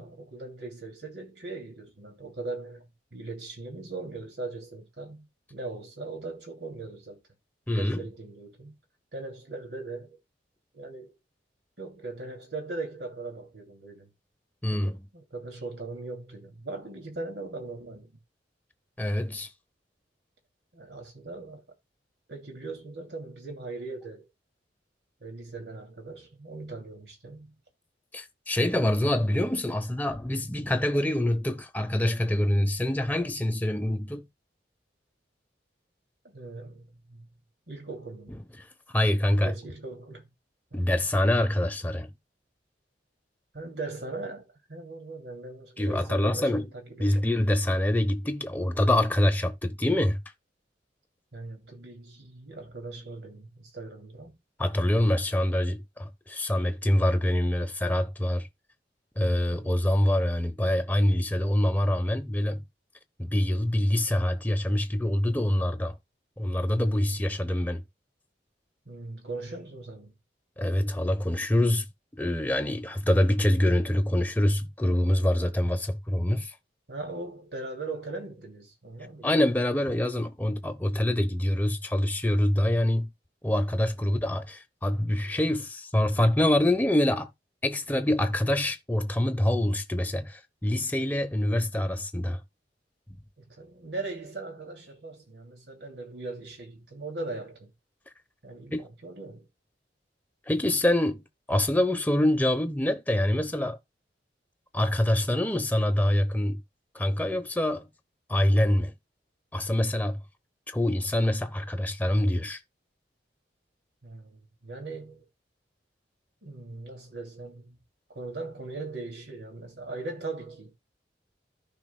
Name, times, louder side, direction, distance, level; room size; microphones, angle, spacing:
voice 1, 0.0-7.2 7.7-8.8 9.1-10.2 10.7-11.1 11.8-14.1 14.7-14.8 15.1-18.2 20.7-21.6 22.3-24.3 25.2-27.6 36.2-37.4 37.7-38.4 39.4-40.3 40.7-41.0 43.5-47.3 51.3-54.4 59.5-59.8 67.0-67.3 68.9-70.1 76.9-79.3 93.4-97.7 98.4-99.5 114.0-115.2 116.4-117.8 118.1-120.8, right 3 dB, 70° right, 2.6 m, -39 dB
voice 2, 7.7-8.1 14.6-15.1 19.0-19.5 28.1-34.3 38.9-39.5 40.7-42.1 45.8-46.7 47.0-50.2 54.6-58.5 59.2-62.6 63.2-66.0 66.4-67.8 70.6-71.8 72.2-76.6 79.2-83.1 83.4-87.3 87.6-92.4 98.7-98.8 100.5-103.8 104.7-106.6 106.9-107.9 108.3-108.9 109.5-110.2 110.7-112.6, left 1 dB, 10° left, 0.8 m, -25 dB
14.5 x 5.2 x 2.2 m
head